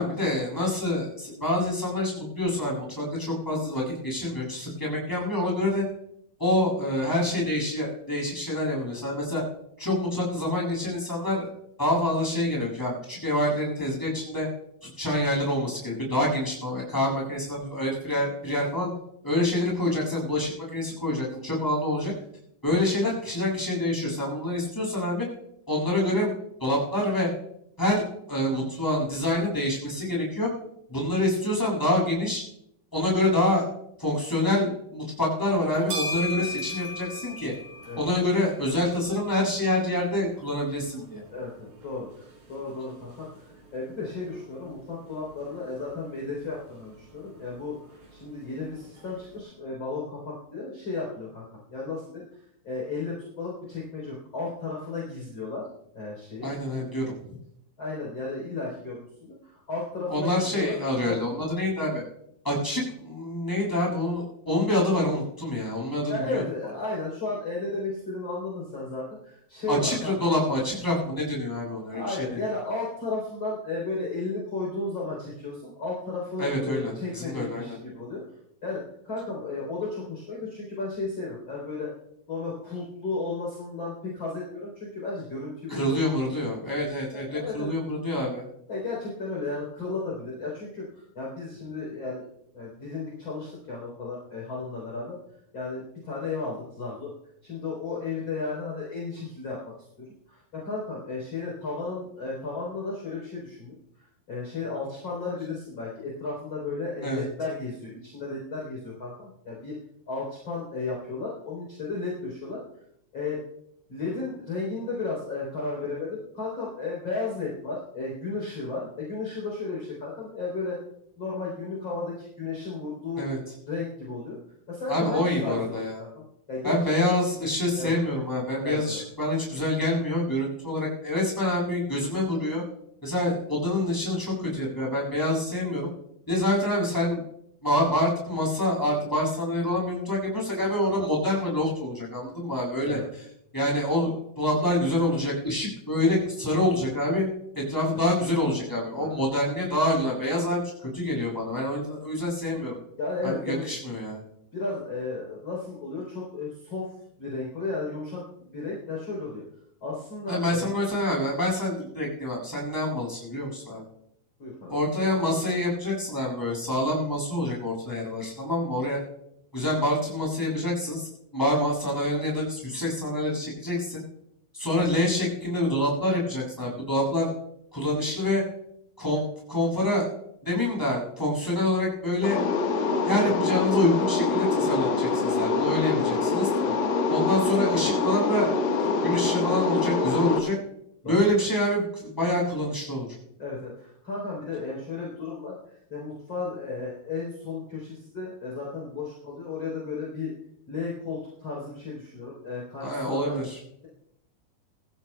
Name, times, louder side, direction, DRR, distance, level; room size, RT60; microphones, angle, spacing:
voice 1, 0.0-5.8 6.4-9.4 9.8-11.5 11.8-14.5 15.0-18.9 19.2-22.1 22.6-25.3 25.7-26.3 26.6-27.3 27.8-30.5 30.9-32.4 32.9-33.6 34.0-37.5 38.0-41.2 56.4-57.4 60.1-62.0 62.4-66.4 69.7-72.4 76.4-77.8 85.7-88.4 107.0-107.2 123.2-123.4 124.9-126.0 126.6-132.6 133.0-135.9 136.3-137.2 137.6-143.2 143.5-147.3 147.6-152.7 153.2-154.2 160.3-163.8 164.7-169.0 169.5-174.0 174.5-177.3 177.7-178.4 179.0-179.2 179.5-180.0 180.4-182.4 183.1-186.5 187.1-188.5 188.8-190.6 191.0-193.1 202.8-203.6, left 1 dB, 5° left, -3 dB, 6.9 m, -26 dB
sound 1, 35.5-49.4, left 1 dB, 80° right, 6.1 m, -41 dB
voice 2, 41.3-52.2 52.6-55.6 55.9-56.6 57.8-60.7 61.0-61.2 66.1-70.3 71.9-78.2 78.6-81.9 82.3-86.0 87.1-87.7 88.7-92.3 92.5-95.1 95.5-97.1 97.4-99.6 100.3-103.7 104.3-109.7 110.1-112.6 113.1-113.4 113.9-120.8 121.2-123.3 123.7-124.4 124.7-127.1 127.8-128.0 128.6-129.0 142.8-143.0 147.9-148.1 149.0-149.1 153.0-153.8 154.5-156.9 157.2-159.4 159.8-160.7 164.4-164.7 185.9-186.1 186.6-186.7 191.0-191.4 193.4-200.3 200.7-203.4, left 3 dB, 35° left, -4 dB, 4.2 m, -34 dB
sound 2, 182.2-190.4, left 4 dB, 75° left, 3.1 m, -25 dB
23.5 x 15.0 x 2.3 m, 0.75 s
omnidirectional pair, 4.2 m